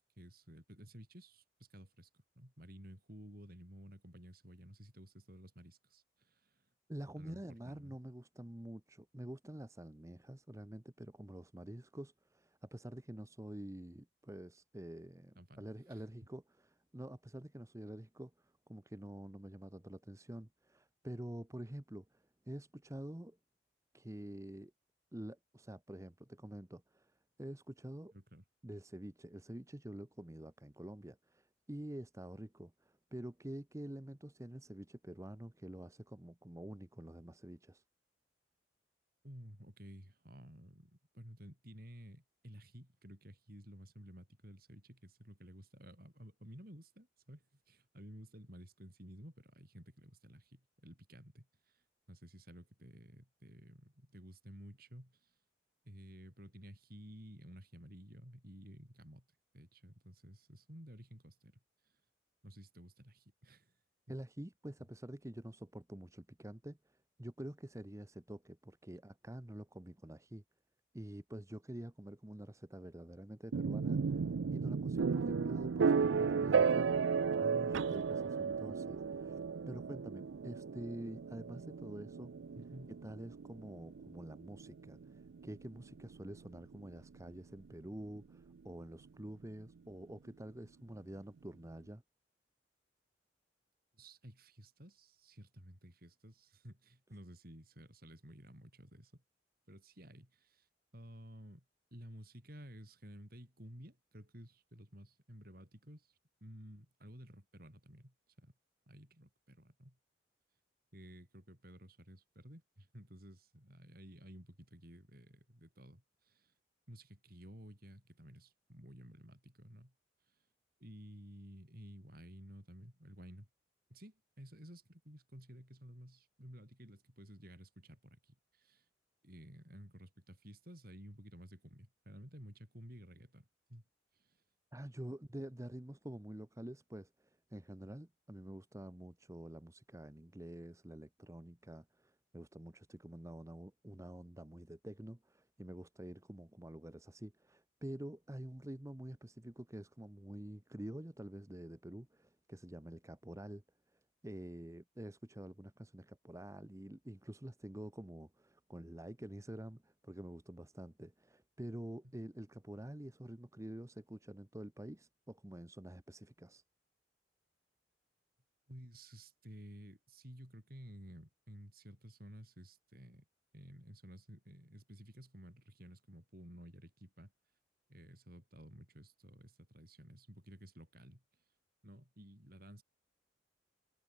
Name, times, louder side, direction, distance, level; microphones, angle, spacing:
voice 1, 0.2-2.1 2.4-6.6 7.2-8.0 15.4-16.0 28.1-28.4 39.2-55.3 55.8-59.3 59.5-61.6 62.4-63.7 64.1-64.2 82.6-82.9 93.9-99.2 99.7-100.7 100.9-101.6 101.9-108.5 108.9-110.0 110.9-116.5 116.9-119.9 120.8-123.5 123.9-128.9 129.2-133.8 134.1-134.4 162.0-162.1 168.7-173.3 173.5-177.3 177.9-181.2 181.8-182.8, equal, 50° right, 7.7 m, -54 dB
voice 2, 6.9-23.4 23.9-24.7 25.1-28.1 28.6-37.8 64.1-70.4 70.9-79.4 79.7-82.3 83.0-92.0 134.7-153.6 153.9-166.6, right 1 dB, 15° right, 0.9 m, -48 dB
sound 1, 73.5-87.3, right 5 dB, 90° right, 0.5 m, -34 dB
head